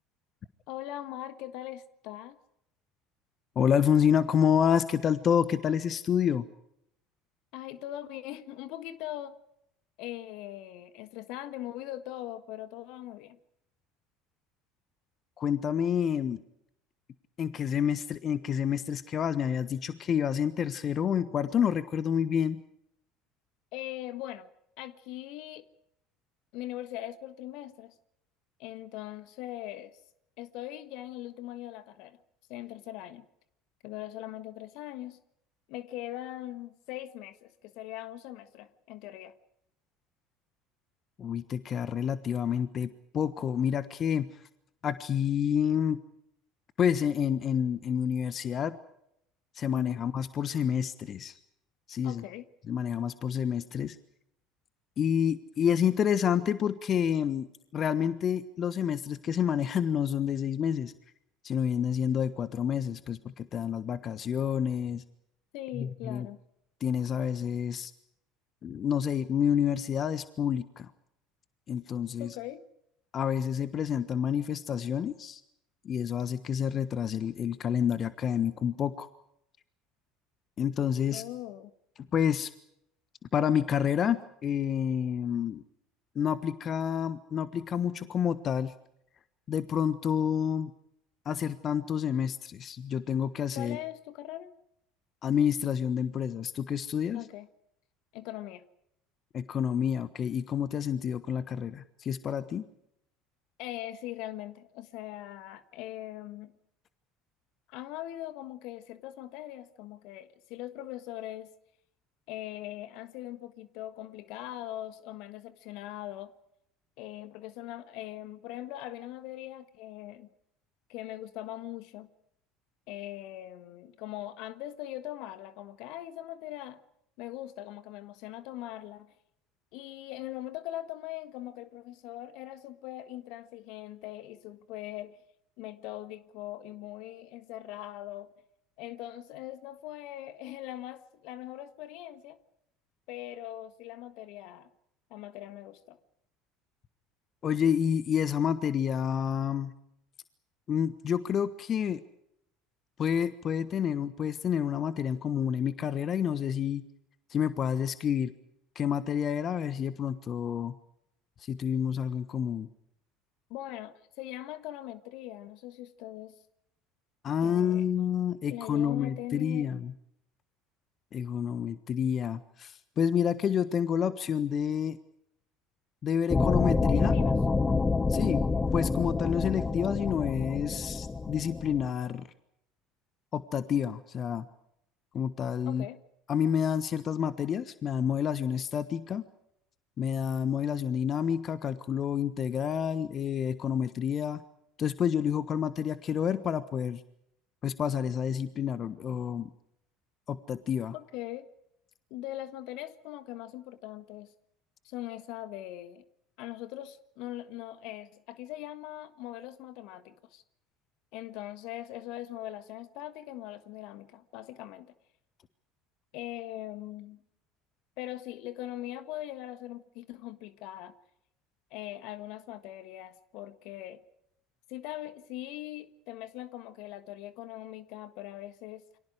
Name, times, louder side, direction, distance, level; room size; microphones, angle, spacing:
voice 1, 0.7-2.4 7.5-9.4 10.0-13.4 23.7-24.5 24.8-25.6 26.5-27.9 28.6-30.0 30.4-32.2 32.5-33.3 33.8-35.2 35.7-39.3 49.7-50.0 52.0-52.5 65.5-66.4 72.2-72.6 81.1-81.7 93.5-94.5 97.1-97.5 98.1-98.6 103.6-106.6 107.7-111.5 112.3-116.3 117.0-120.3 120.9-122.1 122.9-126.8 127.2-129.1 129.7-135.2 135.6-138.3 138.8-142.4 143.1-144.7 145.1-146.0 163.5-166.4 167.4-167.9 168.5-169.7 176.8-177.3 185.7-186.0 200.9-201.5 202.1-204.3 204.8-206.0 206.4-210.4 211.1-214.9 216.1-217.2 218.0-220.9 221.7-224.0 224.7-228.8, left 14 dB, 60° left, 1.5 m, -41 dB
voice 2, 3.5-6.5 15.4-16.4 17.4-22.6 41.2-44.3 44.8-46.0 46.8-48.8 49.5-51.3 51.9-52.2 52.7-54.0 55.0-57.5 57.7-60.9 61.4-65.0 65.7-66.3 66.8-67.9 68.6-70.9 71.7-72.3 73.1-75.4 75.8-79.1 80.6-81.2 82.1-82.5 83.3-85.6 86.1-88.7 89.5-90.7 91.2-93.8 95.2-97.2 99.3-102.6 147.4-149.7 150.7-152.0 153.0-156.8 157.3-158.3 158.7-160.7 161.4-162.7 167.2-169.9 171.1-175.0 176.0-177.1 178.1-178.4 178.7-182.3 183.3-184.5 185.1-185.9 186.3-189.3 190.0-194.4 194.8-197.0 197.6-199.5 200.3-200.9, left 8 dB, 40° left, 1.3 m, -29 dB
sound 1, 176.3-181.9, left 4 dB, 20° left, 0.9 m, -27 dB
29.5 x 24.5 x 4.9 m
hypercardioid pair, 70°, 0 cm